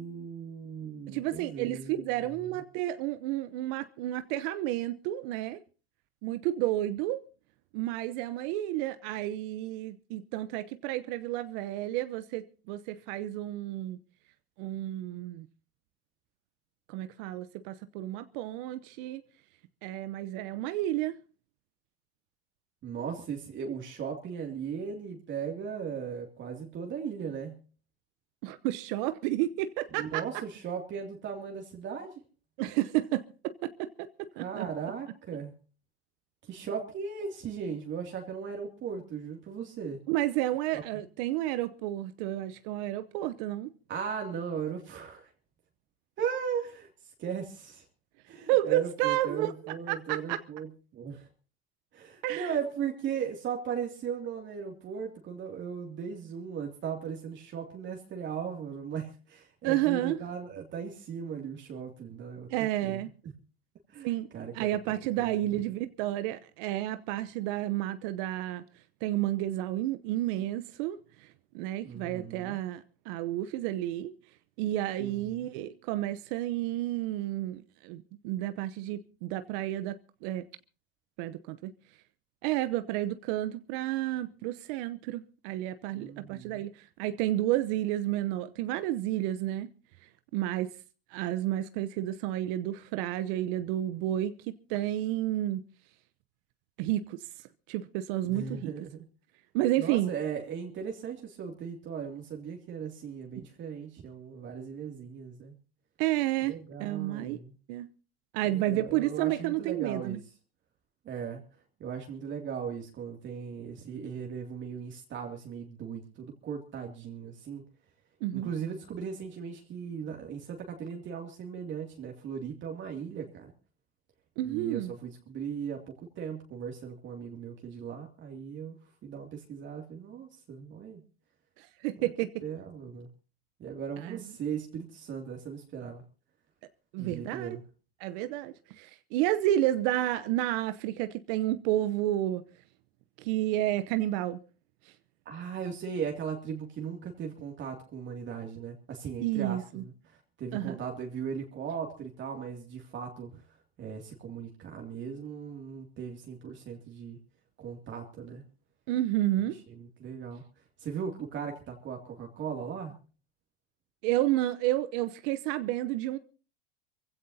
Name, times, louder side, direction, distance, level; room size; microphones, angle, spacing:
voice 1, 0.0-2.6 22.8-27.6 29.9-32.2 34.4-35.5 36.4-40.0 40.7-40.8 43.9-45.3 46.2-46.9 47.2-47.8 48.3-51.3 51.9-63.0 63.9-65.6 71.8-72.6 75.0-75.5 85.9-86.6 98.3-99.1 99.8-105.6 106.4-107.5 108.5-110.2 111.0-111.4 111.8-117.6 118.3-123.5 124.4-131.0 132.0-132.1 132.4-133.1 133.6-136.0 137.0-137.6 145.3-153.4 153.8-157.2 157.6-158.4 159.7-160.4 160.8-163.0, right 7 dB, 35° right, 2.5 m, -38 dB
voice 2, 1.1-5.6 6.2-7.2 7.7-14.0 14.6-15.5 16.9-19.2 19.8-21.2 28.4-30.2 32.6-34.7 40.1-43.7 48.5-50.4 52.2-52.5 59.6-60.2 62.5-63.1 64.0-64.3 64.5-68.6 69.0-74.1 74.6-80.4 81.2-81.7 82.4-89.7 90.3-90.7 91.1-95.6 96.8-97.3 97.7-98.7 99.5-100.1 103.4-103.5 106.0-107.4 107.7-107.9 108.3-110.2 118.2-118.5 124.4-124.9 131.6-132.4 134.0-134.2 136.9-137.6 138.0-142.4 143.2-144.4 149.2-149.8 150.5-150.8 158.9-159.6 164.0-166.2, right 14 dB, 55° right, 0.8 m, -31 dB
24.5 x 16.0 x 2.8 m
hypercardioid pair, 110°, 31 cm